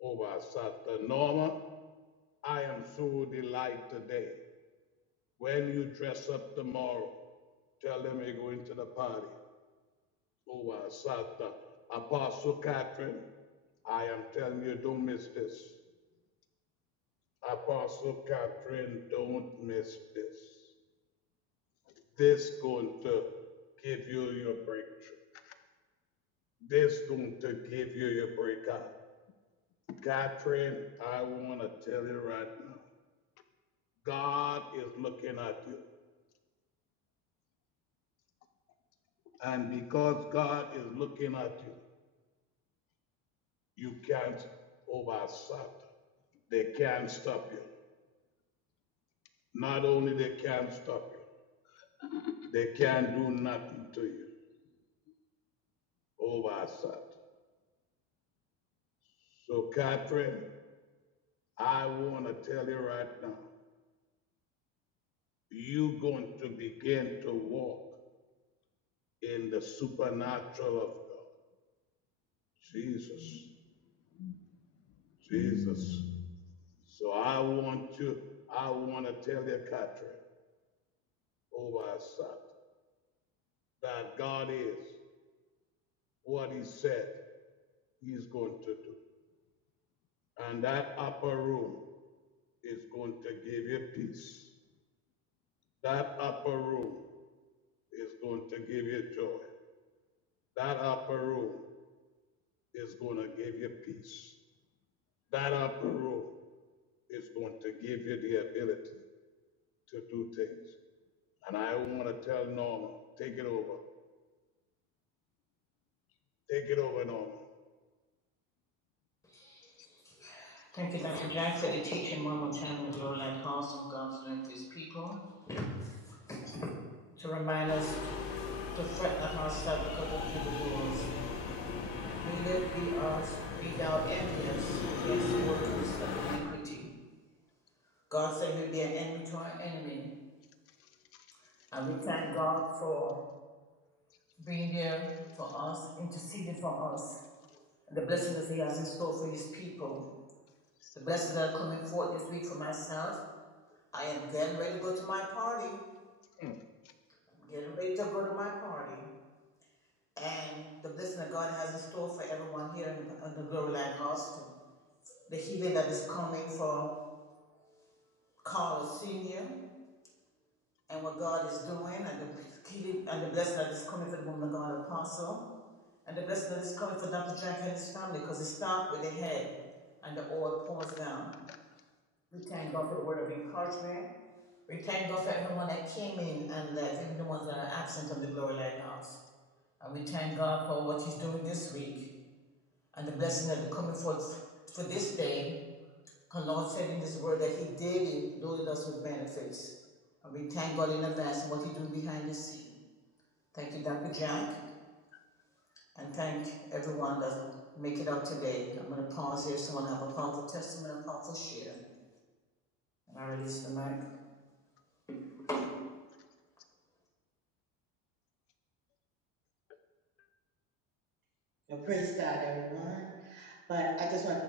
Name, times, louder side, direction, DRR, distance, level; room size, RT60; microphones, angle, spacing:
voice 1, 0.0-1.6 2.4-4.3 5.4-7.1 7.8-9.3 10.5-11.5 11.9-13.2 13.8-15.7 17.4-20.5 22.2-23.3 23.8-25.2 25.5-25.6 26.7-28.9 30.0-32.8 34.1-35.8 39.4-41.7 43.8-44.4 44.9-45.7 46.5-47.7 49.5-51.2 52.0-54.3 56.2-57.0 59.5-60.4 61.6-63.4 65.5-67.8 69.2-71.2 72.6-73.5 74.2-74.4 75.3-76.2 76.9-78.2 78.5-80.2 81.5-82.4 83.8-84.8 86.3-87.1 88.0-88.9 90.4-91.8 92.6-94.5 95.8-97.0 97.9-99.5 100.6-101.6 102.7-104.3 105.3-106.3 107.1-108.8 109.9-110.6 111.4-112.9 113.2-113.8 116.5-117.4 150.8-150.9 156.4-156.6, left 10 dB, 50° left, 9 dB, 0.9 m, -35 dB
voice 2, 119.3-126.7 127.2-128.5 128.7-131.2 132.1-136.9 138.1-140.1 141.7-143.2 144.4-147.2 147.9-150.0 150.9-153.2 153.9-155.8 157.4-159.1 160.2-164.5 165.1-167.0 168.4-169.7 170.9-175.4 176.1-179.5 180.0-181.3 182.3-184.1 184.7-189.2 189.8-192.1 192.9-194.4 194.7-195.6 196.3-199.7 200.2-202.7 203.5-204.6 206.0-211.8 213.1-214.1 215.1-215.7, equal, 10° left, -2 dB, 5.3 m, -37 dB
sound 1, 127.7-136.4, left 4 dB, 85° left, 3.9 m, -37 dB
voice 3, 221.7-224.3, right 2 dB, 40° right, -2 dB, 5.8 m, -35 dB
22.5 x 11.5 x 4.0 m, 1.3 s
cardioid pair, 160°, 29 cm